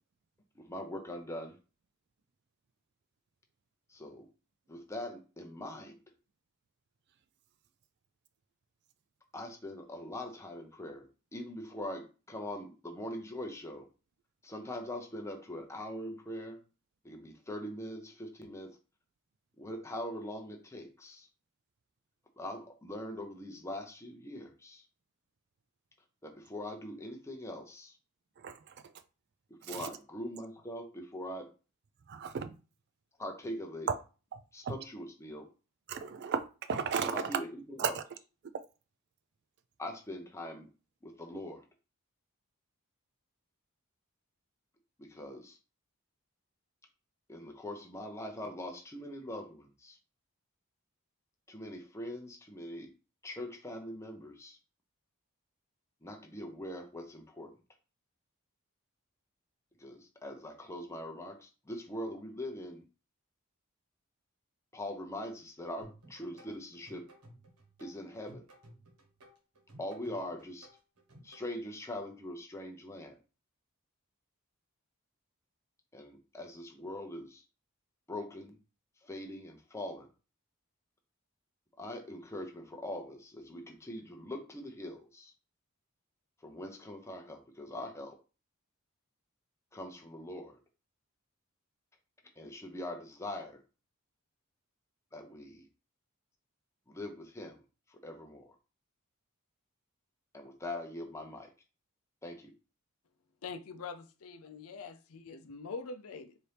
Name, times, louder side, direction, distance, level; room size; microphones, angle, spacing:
voice 1, 0.6-1.6 3.9-4.3 4.7-6.0 9.3-13.9 14.4-16.6 17.0-18.8 19.6-21.3 22.4-24.8 26.2-28.0 29.5-31.5 33.2-33.9 34.5-35.5 37.0-38.0 39.8-40.7 41.0-41.6 45.0-45.6 47.3-50.0 51.5-52.9 53.2-54.6 56.0-57.5 59.8-62.8 64.7-67.1 67.8-68.5 69.8-70.7 71.2-73.2 75.9-77.4 78.1-78.6 79.0-80.1 81.8-85.3 86.4-88.2 89.7-90.6 92.4-93.6 95.1-95.7 96.9-97.6 97.9-98.5 100.3-101.5 102.2-102.5, left 1 dB, 15° left, 0.6 m, -42 dB
voice 2, 28.4-28.7 29.6-29.9 32.1-32.6 34.3-34.8 35.9-37.4 37.8-38.0 38.5-38.6, right 6 dB, 50° right, 0.3 m, -35 dB
sound 1, 65.8-71.4, right 1 dB, 90° right, 1.2 m, -56 dB
voice 3, 103.4-106.4, left 4 dB, 75° left, 0.5 m, -44 dB
4.3 x 2.7 x 3.3 m
head